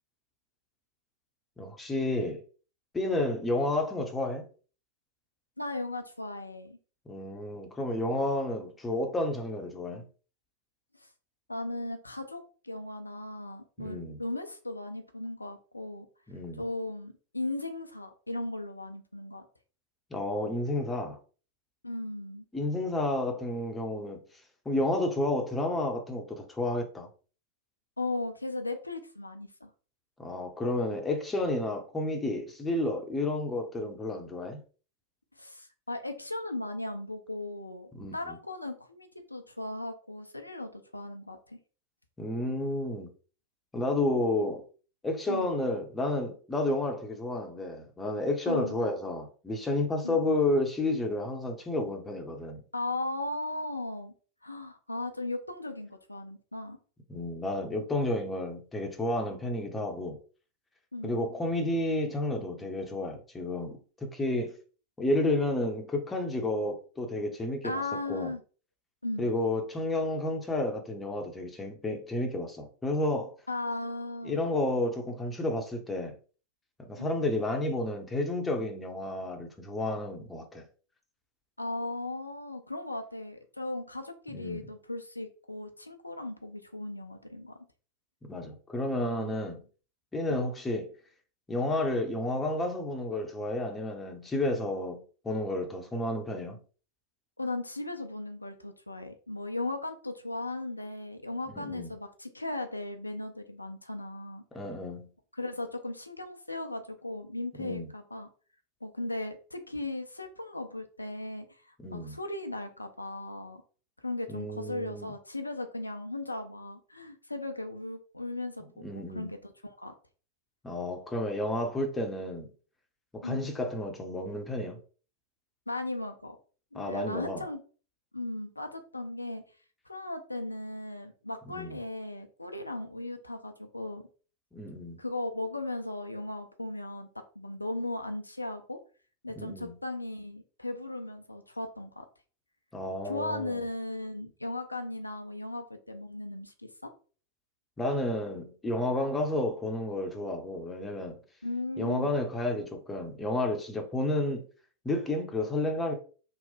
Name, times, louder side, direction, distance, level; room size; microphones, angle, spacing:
voice 1, 1.6-2.4 2.9-4.4 7.1-10.1 13.8-14.2 16.3-16.6 20.1-21.2 22.5-24.2 24.7-27.1 30.2-34.6 37.9-38.4 42.2-43.1 43.7-44.6 45.0-52.6 57.1-60.2 61.0-64.6 65.0-67.8 68.1-68.3 69.2-73.3 74.2-76.2 76.8-80.7 84.3-84.6 88.3-89.6 90.1-90.9 91.5-96.6 101.6-101.9 104.5-105.1 107.6-107.9 111.8-112.2 114.3-115.1 118.8-119.3 120.6-122.5 123.2-124.8 126.7-127.4 131.5-131.8 134.5-135.0 139.4-139.7 142.7-143.6 147.8-151.2 151.8-154.4 154.8-155.9, left 1 dB, 10° left, 0.7 m, -31 dB
voice 2, 5.6-6.8 11.0-11.1 11.5-16.1 16.5-19.5 21.8-22.5 28.0-29.7 35.4-41.6 45.3-45.5 48.5-48.9 50.0-50.3 52.7-54.1 54.4-56.8 60.9-61.2 67.6-68.4 69.0-69.3 73.5-74.4 77.0-77.1 81.6-87.5 88.9-89.3 90.3-90.4 97.4-104.4 105.3-108.3 108.8-113.6 114.0-119.9 123.2-123.5 125.7-126.4 126.7-127.6 128.1-129.4 129.9-134.1 135.0-138.8 139.2-142.0 143.0-146.9 151.4-152.2, left 2 dB, 85° left, 0.3 m, -37 dB
2.9 x 2.0 x 3.1 m
figure-of-eight pair, 90°, 0 cm